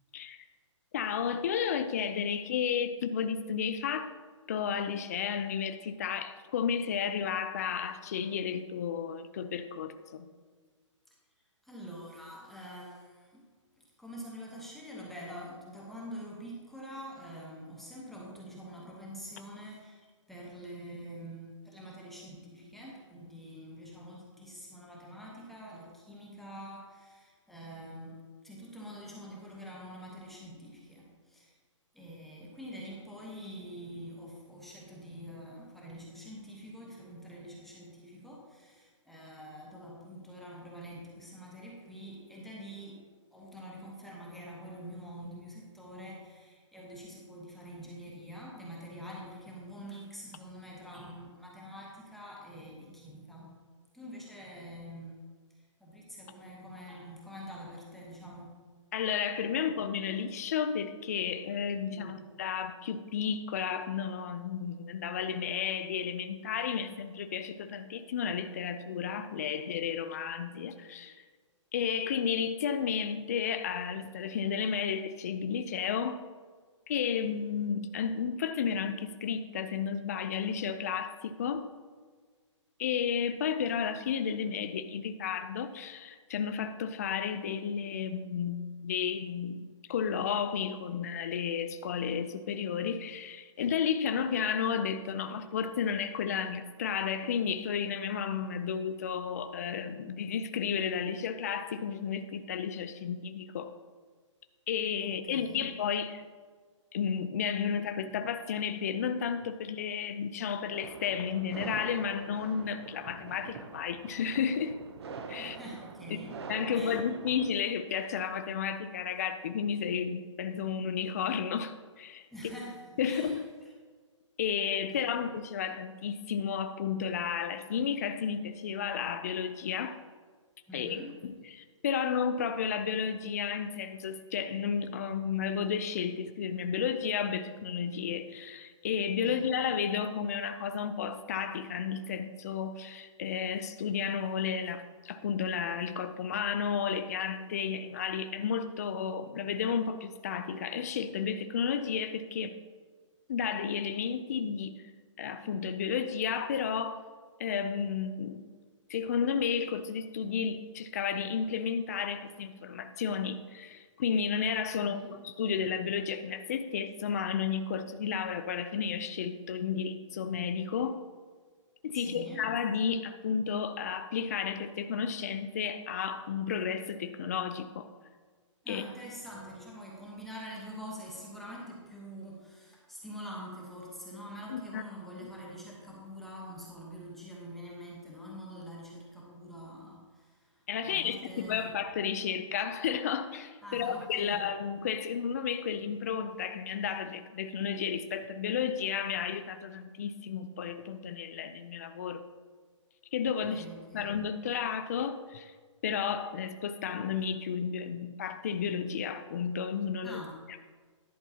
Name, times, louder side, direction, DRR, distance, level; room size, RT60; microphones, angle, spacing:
voice 1, 0.1-0.4 0.9-4.1 4.5-10.3 58.9-71.2 71.7-76.2 76.9-81.7 82.8-103.7 104.7-106.2 106.9-114.8 115.3-115.6 116.1-116.2 116.5-122.3 123.0-123.4 124.4-130.0 130.7-152.6 153.3-154.9 155.2-157.0 157.4-158.4 158.9-171.1 171.8-177.9 178.7-178.8 184.5-184.8 190.7-202.3 203.1-203.6 203.9-205.5 205.8-210.2, left 7 dB, 30° left, 9 dB, 0.4 m, -32 dB
voice 2, 11.6-13.4 13.8-28.2 28.4-31.5 31.9-43.0 43.3-53.5 53.9-55.2 55.8-58.5 61.9-62.3 105.3-105.7 115.4-116.3 116.7-117.0 122.3-123.4 130.7-131.1 139.2-139.5 164.7-165.1 171.9-172.5 178.6-191.8 193.6-194.4 203.2-204.1 210.0-210.3, equal, ahead, -5 dB, 1.0 m, -45 dB
sound 1, 110.7-117.5, right 5 dB, 55° right, 0.8 m, -44 dB
11.0 x 11.0 x 2.8 m, 1.6 s
hypercardioid pair, 170°, 16 cm